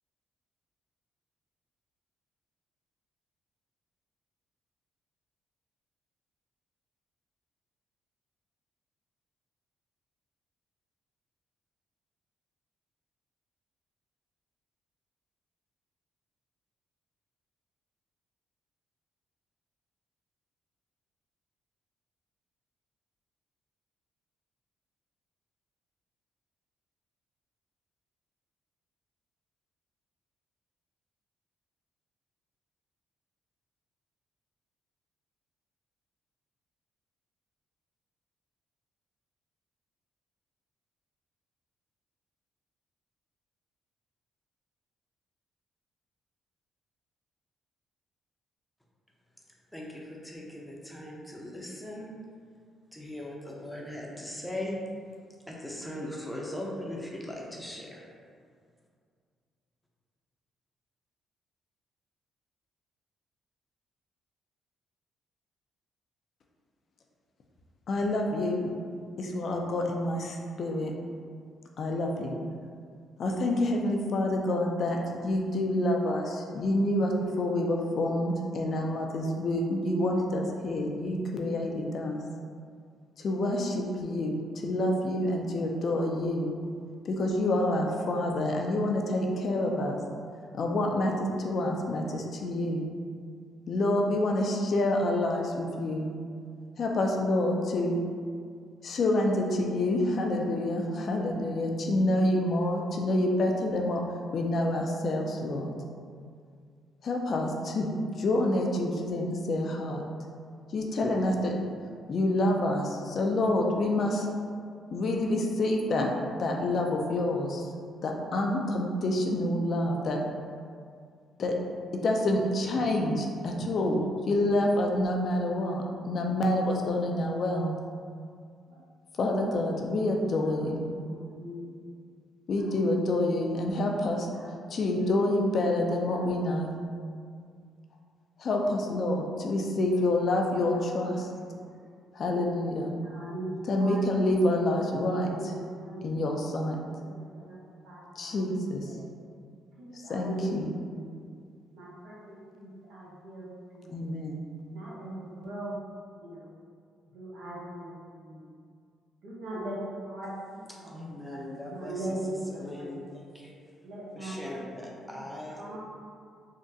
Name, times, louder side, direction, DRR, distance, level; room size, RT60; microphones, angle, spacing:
voice 1, 49.7-52.1 52.9-54.7 55.5-58.1 160.7-163.5 164.1-165.8, left 1 dB, 5° left, -3 dB, 0.6 m, -40 dB
voice 2, 67.9-68.7 69.2-70.9 71.8-72.4 73.2-82.2 83.2-86.5 87.0-90.0 90.5-92.9 93.7-96.1 96.8-98.0 98.8-104.0 104.3-105.7 107.0-107.9 108.2-110.0 110.7-111.5 112.1-114.3 114.9-116.1 116.4-117.7 118.0-120.2 121.4-121.5 121.9-127.7 129.2-130.8 132.5-136.8 138.4-141.3 142.1-142.9 143.7-145.5 146.0-146.8 148.2-148.9 149.9-150.7 153.9-154.4, left 1 dB, 55° left, 1 dB, 0.4 m, -28 dB
voice 3, 131.0-131.7 132.6-132.7 134.4-135.6 136.1-136.3 140.7-140.8 141.5-141.6 142.5-144.1 144.8-146.4 147.3-147.6 147.8-149.0 149.8-151.2 151.7-152.2 152.5-153.5 153.8-154.2 154.7-155.7 156.2-156.5 157.1-158.4 159.2-160.9 161.6-163.0 163.8-164.6 165.1-165.2 165.6-165.8, right 1 dB, 85° right, -6 dB, 0.8 m, -39 dB
3.7 x 2.1 x 2.6 m, 2.1 s
cardioid pair, 90°, 0 cm